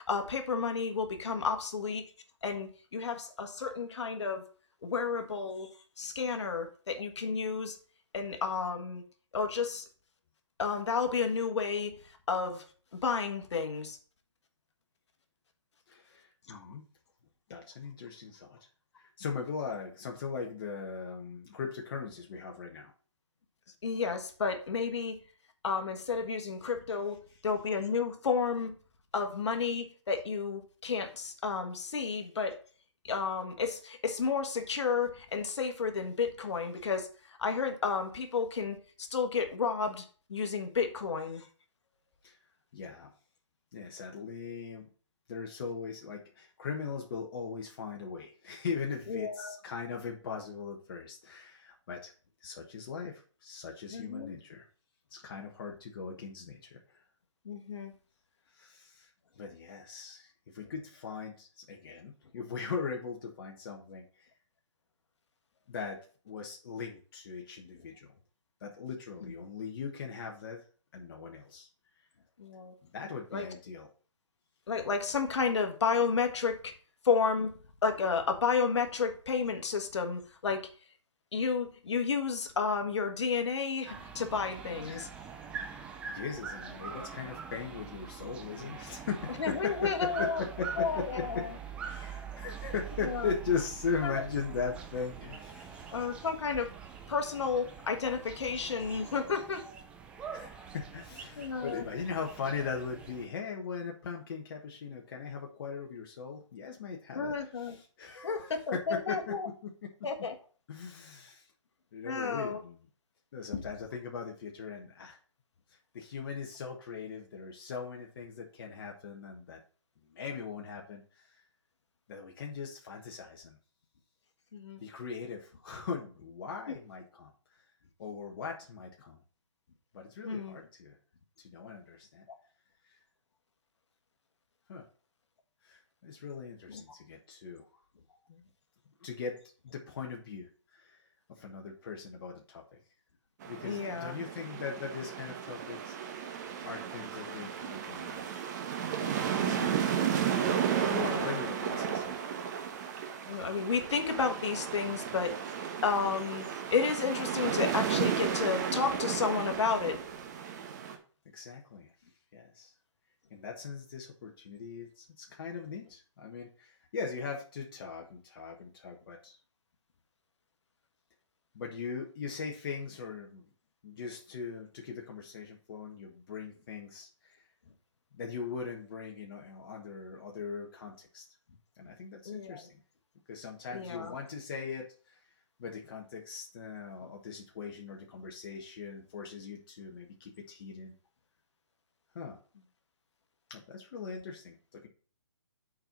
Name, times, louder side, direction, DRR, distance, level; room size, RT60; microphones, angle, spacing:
voice 1, 0.0-2.0 2.4-4.4 4.8-5.7 6.0-7.8 8.1-9.0 9.3-9.9 10.6-11.9 12.3-12.6 13.0-14.0 16.5-16.7 23.8-25.1 25.6-28.7 29.1-32.6 33.0-41.5 49.1-49.6 53.9-54.3 57.4-57.9 69.2-69.3 72.4-72.7 73.3-73.4 74.7-76.7 77.0-77.5 77.8-80.7 81.3-85.1 89.4-90.4 90.8-91.5 93.0-93.3 94.0-94.2 95.9-96.7 97.1-99.6 101.4-101.8 107.1-107.8 108.2-109.5 110.0-110.3 112.0-112.6 113.5-113.6 124.5-124.8 130.2-130.6 136.7-136.8 143.6-144.1 149.4-149.7 150.9-151.2 153.3-155.3 155.8-160.0 182.2-182.6 183.7-184.1, left 5 dB, 65° left, 5 dB, 1.7 m, -32 dB
voice 2, 15.9-16.9 17.5-18.6 18.9-22.9 42.2-42.4 42.7-43.1 43.7-44.9 45.3-52.1 52.4-54.7 55.1-57.0 58.5-59.1 59.4-64.3 65.7-66.0 66.2-68.1 68.6-70.6 70.9-71.7 72.8-73.9 84.8-85.1 85.6-91.5 91.8-96.1 100.3-109.9 110.7-111.5 111.9-112.8 113.3-115.2 115.7-119.6 120.0-121.4 122.1-123.6 124.8-127.3 128.0-129.2 129.9-131.0 131.4-132.2 132.8-133.0 134.7-134.9 135.6-137.7 138.3-138.4 139.0-141.0 141.3-142.8 143.5-146.0 146.6-148.6 149.0-150.0 150.4-152.1 161.3-161.9 162.3-162.7 163.3-169.4 171.5-173.4 173.8-177.4 178.1-181.2 181.8-182.7 183.3-185.2 185.6-190.9 192.1-192.4 193.5-194.9, left 5 dB, 45° left, 0 dB, 1.3 m, -40 dB
sound 1, 83.8-103.3, right 7 dB, 5° right, 0.4 m, -44 dB
sound 2, 143.4-161.0, right 8 dB, 35° right, 1.1 m, -34 dB
6.6 x 4.6 x 5.8 m, 0.40 s
hypercardioid pair, 155°, 16 cm